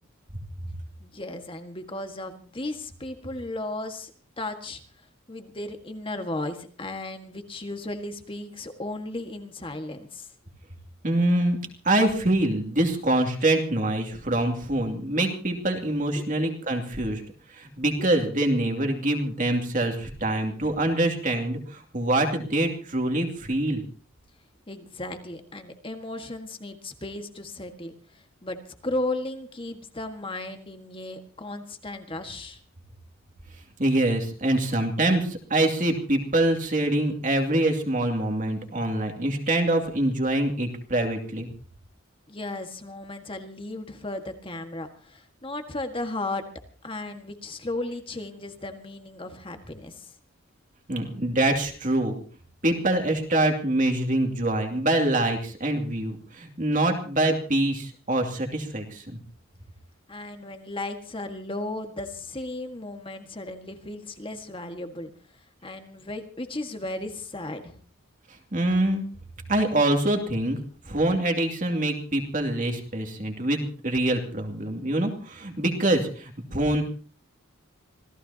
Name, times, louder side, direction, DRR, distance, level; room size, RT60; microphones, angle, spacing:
voice 1, 1.0-4.1 4.4-10.3 16.2-16.3 20.3-20.6 24.7-32.6 42.3-46.4 46.8-50.1 60.1-67.8, left 2 dB, 25° left, 6 dB, 1.7 m, -35 dB
voice 2, 11.0-11.6 11.8-17.2 17.5-23.8 33.8-41.5 50.9-52.2 52.6-59.2 68.5-69.0 69.5-70.6 70.9-76.8, right 1 dB, 40° right, 3 dB, 2.6 m, -25 dB
26.5 x 16.5 x 2.9 m, 0.40 s
head